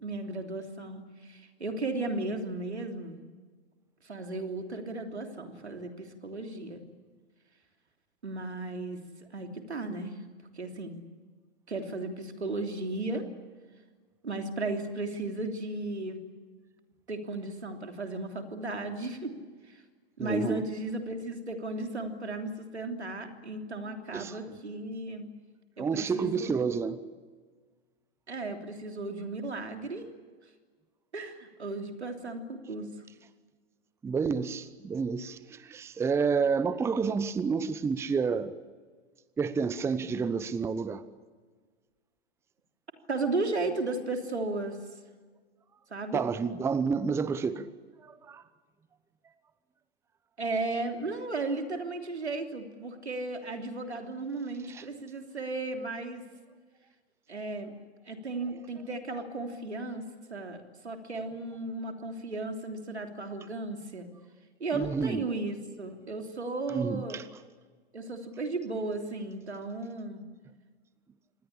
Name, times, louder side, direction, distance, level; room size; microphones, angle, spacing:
voice 1, 0.0-3.2 4.0-6.8 8.2-9.0 9.3-10.2 10.5-11.0 11.7-13.2 14.2-16.2 17.1-19.3 19.7-19.8 20.2-25.2 25.8-26.5 28.3-30.1 31.1-32.9 43.1-44.8 45.9-46.2 50.4-56.2 57.3-57.7 58.1-64.1 64.6-67.2 67.9-70.2, right 2 dB, 85° right, 3.2 m, -35 dB
voice 2, 20.2-20.6 24.1-24.4 25.8-27.0 34.0-38.5 39.4-41.0 46.1-47.7 48.0-48.4 54.7-54.8 64.7-65.2 66.7-67.2, right 5 dB, 10° right, 0.7 m, -29 dB
26.5 x 20.0 x 8.6 m
figure-of-eight pair, 115°, 33 cm